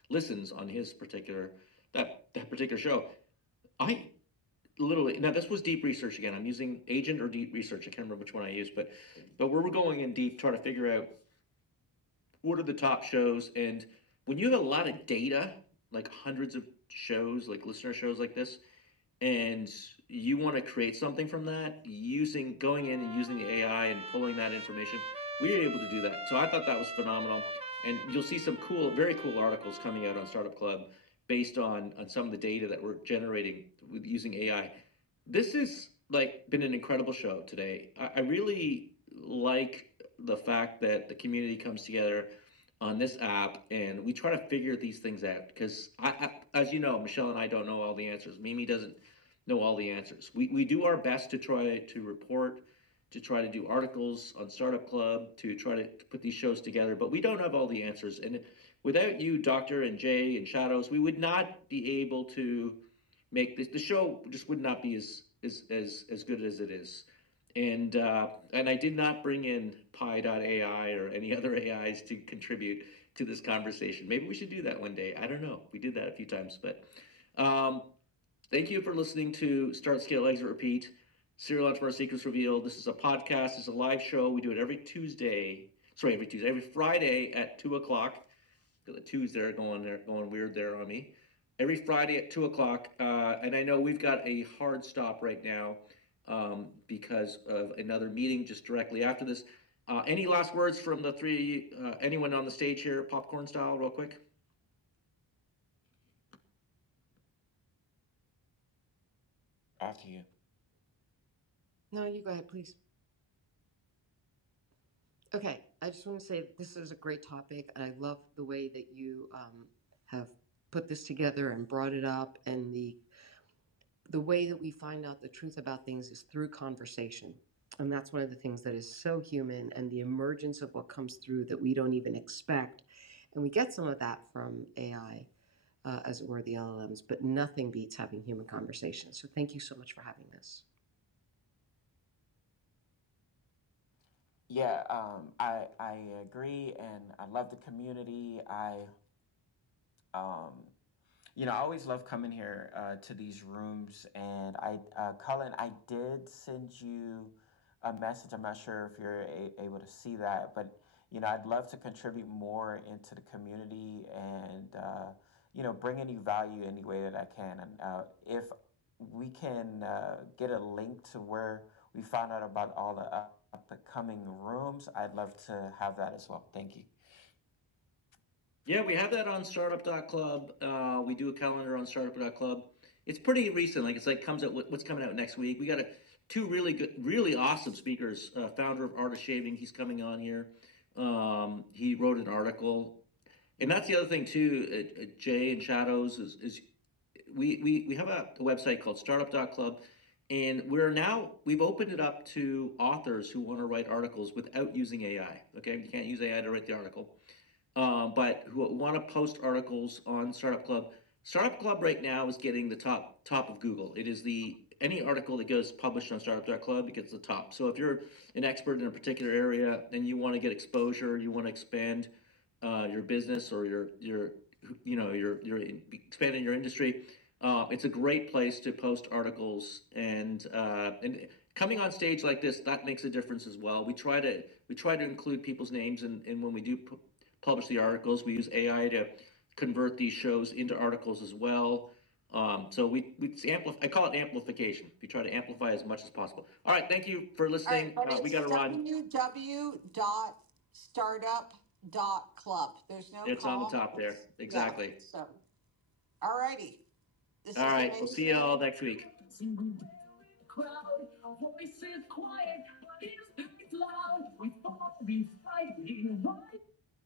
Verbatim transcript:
listens on his particular, that, that particular show. I literally, now this was deep research again. I'm using agent or deep research. I can't remember which one I used, but, but we're going in deep trying to figure out what are the top shows. And when you have a lot of data, like hundreds of shows, like listener shows like this, and you want to create something from that, using going in and using the A I and pulling that information, we were able to do that. So I thought that was phenomenal. And you'll see some cool, very cool articles coming out on Startup Club based on, on some of the data that we're generating with using A I. This has like been an incredible show today. I, I really like the fact that the community comes together on this app and we try to figure these things out, because I, I, as you know, Michelle and I don't know all the answers. Mimi doesn't know all the answers. We, we do our best to try to report, to try to do articles on Startup Club, to try to put these shows together, but we don't have all the answers. And without you, Doctor and Jay and Shadows, we would not be able to make this, the show just would not be as, as, as, as good as it is. And uh, and I did not bring in Pi dot A I or any other A Is to contribute to this conversation. Maybe we should do that one day. I don't know. We did that a few times. But um, thank you for listening to Start, Scale, Exit, Repeat, Serial Entrepreneur Secrets Revealed. This is a podcast. It's a live show. We do it every Tuesday. Sorry, every Tuesday. Every Friday at two o'clock. Got the twos there going, there, going weird there on me. Every Friday at two o'clock. Uh, and I know we've got a hard stop right now. Um, because of another meeting just directly after this. Uh, any last words from the three, uh, anyone on the stage here, popcorn style, real quick? After you. No, you go ahead, please. Okay, I just want to say this is a great topic. I love the way that you um, have put this together and brought it up, and the The way that we find out the truth about things is through conversation. And that's one of the things that is so human, and the emergence of what comes through that we don't even expect. And we get some of that from A I, uh, as it were, the L L Ms, but nothing beats having human conversations. So thank you so much for having this. Yeah, um, I, I agree, and I love the community. I, um, You know, I always love coming here uh, to these rooms. And I, uh, Cullen, I did send you a message. I'm not sure if you're a- able to see that, but, you know, I'd love to contribute more into the community and, uh, you know, bring any value any way that I can. And uh, if we can uh, get a link to where we found out about all the up and coming rooms, I'd love to have that as well. Thank you. Yeah, we have that on startup dot club. Uh, we do a calendar on startup dot club. It's pretty recent. Like it's like comes out what's coming out next week. We got a, two really good, really awesome speakers. Uh, founder of Art of Shaving, he's coming on here. Um, he wrote an article, and that's the other thing too. Uh, Jay and Shadows is, is we we we have a, a website called startup dot club, and we're now we've opened it up to authors who want to write articles without using A I. Okay, you can't use A I to write the article. Um, but who want to post articles on Startup Club. Startup Club right now is getting the top top of Google. It is the any article that goes published on startup dot club, it gets the top. So if you're an expert in a particular area and you want to get exposure, you want to expand uh, your business or your your you know your you're expanding your industry, uh, it's a great place to post articles. And uh, and coming on stage like this, that makes a difference as well. We try to we try to include people's names, and and when we do P- publish the articles, we use A I to convert these shows into articles as well. Um, so we, we amplify, I call it amplification. We try to amplify as much as possible. All right, thank you for listening. All right, uh, we got to run. w w w dot startup dot club. There's no It's call. On the top there. Exactly. Yeah, so, all righty. This all right, we'll see you all next week.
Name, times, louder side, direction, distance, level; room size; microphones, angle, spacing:
voice 1, 0.1-1.5 1.9-2.1 2.3-3.1 3.8-4.0 4.8-11.1 12.4-13.8 14.3-15.5 15.9-16.6 16.9-18.6 19.2-25.0 25.4-27.4 27.8-30.8 31.3-34.8 35.3-38.8 39.1-39.8 40.2-42.3 42.8-48.9 49.5-52.5 53.1-62.7 63.3-67.0 67.5-77.8 78.5-80.9 81.4-85.6 86.0-88.1 88.9-91.0 91.6-95.7 96.3-99.6 99.9-104.1 178.7-182.6 183.1-185.9 186.3-192.9 193.6-196.6 197.3-199.9 200.3-207.4 207.8-210.8 211.2-214.5 214.8-222.1 222.6-224.3 224.6-231.3 231.6-234.4 234.7-236.8 237.4-239.3 239.6-241.8 242.3-244.8 245.1-246.3 246.6-248.8 253.2-254.9 257.5-260.1 260.5-266.6, left 3 dB, 30° left, 2.5 m, -33 dB
Trumpet, 22.8-30.4, right 2 dB, 15° right, 1.7 m, -41 dB
voice 2, 109.8-110.2 144.5-148.9 150.1-150.7 151.4-157.3 157.8-160.7 161.1-165.1 165.5-168.5 169.0-177.3, left 7 dB, 90° left, 1.7 m, -38 dB
voice 3, 111.9-112.7 115.3-119.7 120.1-120.3 120.7-123.4 124.1-127.3 127.8-135.2 135.8-140.6, right 5 dB, 35° right, 1.0 m, -37 dB
voice 4, 247.7-250.3 250.7-254.0 254.4-254.7 255.0-255.3 256.2-256.7 257.4-258.5, right 5 dB, 50° right, 1.7 m, -36 dB
20.0 x 12.5 x 5.9 m
wide cardioid pair, 175°, 45 cm